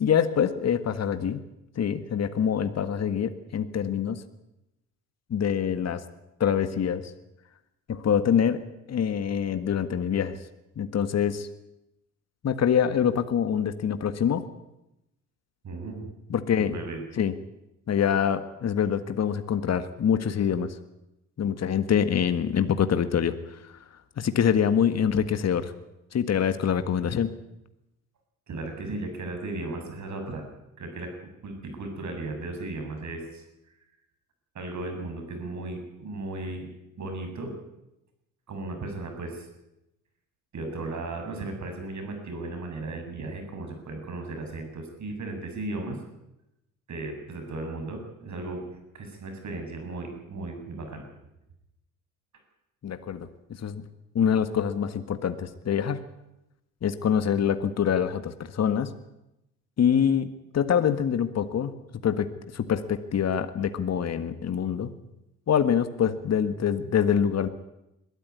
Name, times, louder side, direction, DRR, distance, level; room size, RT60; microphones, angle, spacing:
voice 1, 0.0-1.4 1.8-4.2 5.3-6.0 6.4-7.1 7.9-8.6 8.9-10.4 10.8-11.5 12.4-14.5 16.3-16.8 17.2-17.3 17.9-20.8 21.4-23.4 24.2-25.7 26.1-27.3 52.8-53.3 53.6-53.8 54.2-56.0 56.8-58.9 59.8-60.3 60.5-61.7 62.0-64.9 65.5-67.5, left 8 dB, 45° left, 10 dB, 1.7 m, -25 dB
voice 2, 15.6-16.1 16.7-17.0 28.5-30.5 30.8-33.4 34.5-36.7 37.0-37.5 38.5-39.5 40.5-46.0 46.9-51.1, right 2 dB, 50° right, 5 dB, 7.8 m, -36 dB
21.5 x 13.5 x 9.8 m, 0.89 s
hypercardioid pair, 65°, 38 cm